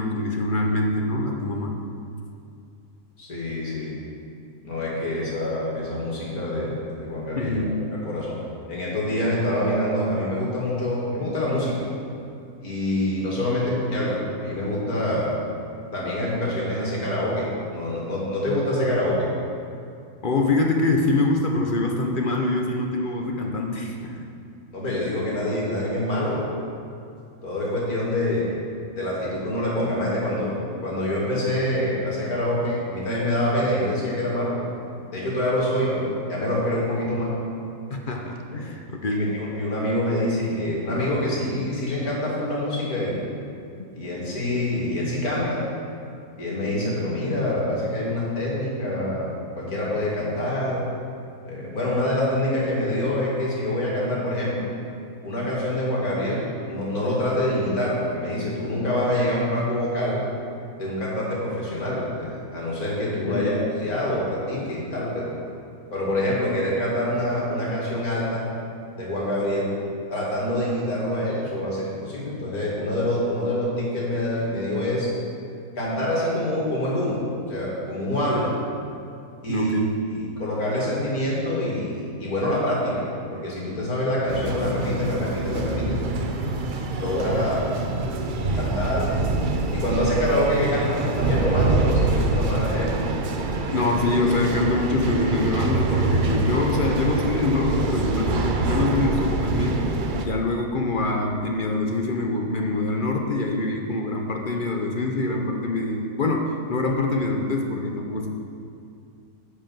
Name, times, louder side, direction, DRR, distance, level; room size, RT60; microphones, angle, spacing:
voice 1, 0.0-1.8 7.4-7.8 20.2-24.3 37.9-39.3 63.3-63.6 79.5-79.9 93.7-99.8 100.1-108.3, left 2 dB, 45° left, 2 dB, 0.7 m, -25 dB
voice 2, 3.2-4.0 4.6-7.6 8.0-8.4 8.7-11.9 12.6-15.4 15.9-19.3 24.7-26.4 27.4-28.6 29.0-30.6 30.8-34.6 35.1-37.3 38.5-38.6 39.1-43.2 43.9-45.6 46.4-50.8 51.4-54.7 55.2-60.2 60.8-65.3 65.9-68.5 69.0-69.8 70.1-75.1 75.7-77.2 77.5-78.5 79.4-79.7 80.1-83.1 83.3-86.2 86.9-87.7 88.5-89.2 89.7-93.1, left 1 dB, 75° left, -5 dB, 2.8 m, -26 dB
sound 1, 84.3-100.2, right 2 dB, 55° right, 0.5 m, -25 dB
10.5 x 5.0 x 7.6 m, 2.5 s
omnidirectional pair, 1.6 m